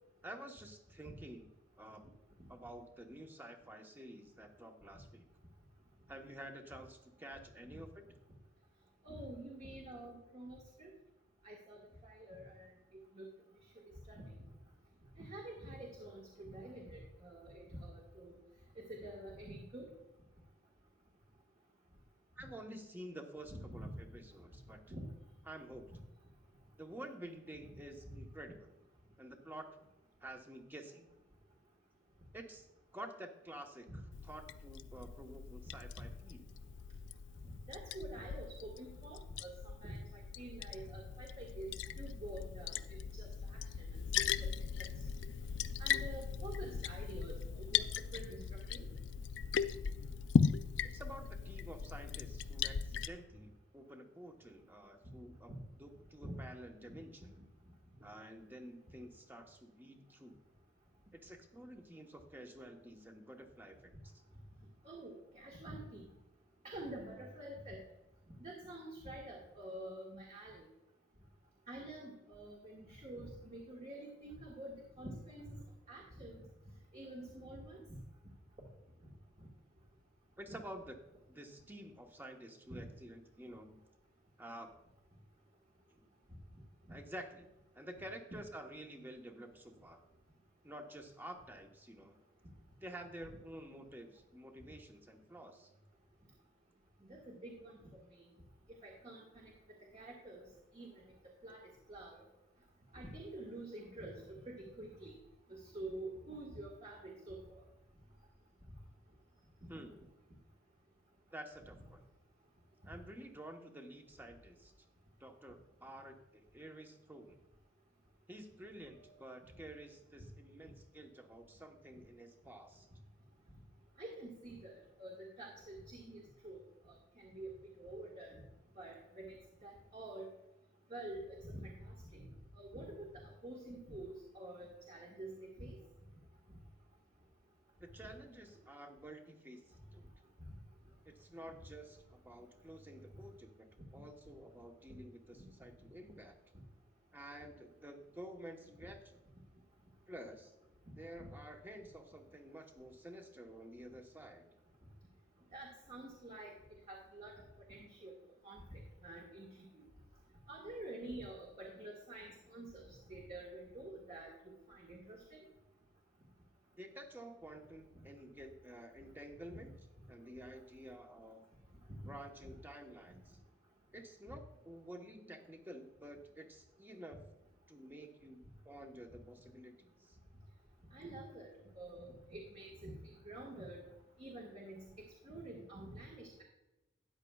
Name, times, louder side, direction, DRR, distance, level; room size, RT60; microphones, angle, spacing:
voice 1, 0.2-1.5 1.8-2.1 2.5-5.3 6.1-8.0 22.4-24.8 25.5-25.9 26.8-28.7 29.2-29.7 30.2-31.1 32.3-32.7 32.9-36.5 50.9-55.5 55.8-57.3 58.0-60.4 61.2-64.1 80.4-81.0 81.3-83.8 84.4-84.7 85.9-86.1 86.9-87.5 87.7-90.0 90.6-92.2 92.8-95.7 109.7-109.9 111.3-112.0 112.8-114.7 115.2-117.4 118.3-122.9 137.8-140.0 141.0-146.3 147.1-149.2 150.1-150.5 151.0-154.4 166.8-169.7 170.1-171.5 172.0-173.4 173.9-177.2 177.7-180.2, right 1 dB, 10° right, 3 dB, 1.1 m, -51 dB
voice 2, 9.0-10.9 11.4-12.7 13.1-13.3 14.1-14.2 15.2-18.3 18.8-19.9 23.5-23.9 24.9-25.0 33.9-34.0 37.7-39.5 39.8-43.3 43.8-43.9 44.4-44.5 44.8-44.9 45.8-47.9 48.1-48.4 48.7-48.9 56.2-56.4 64.8-66.0 66.6-67.8 68.4-70.6 71.7-75.6 75.9-76.3 76.9-78.0 80.5-80.6 82.7-82.8 97.0-98.0 98.8-99.5 99.9-100.4 100.7-100.9 101.4-102.2 102.9-105.1 105.5-107.6 124.0-126.6 127.2-127.5 127.8-128.3 128.8-129.3 129.6-130.3 130.9-131.7 132.1-132.2 132.6-133.1 133.4-135.3 135.6-135.8 150.9-151.3 155.5-156.5 156.9-157.3 157.7-158.1 158.4-159.5 159.7-159.8 160.5-164.3 164.7-165.4 180.9-182.1 182.3-182.9 183.2-183.8 184.2-184.8 185.2-186.4, right 1 dB, 35° right, -2 dB, 1.6 m, -48 dB
Liquid, 34.1-53.1, left 7 dB, 75° left, 0.4 m, -38 dB
13.0 x 9.7 x 2.4 m, 0.96 s
head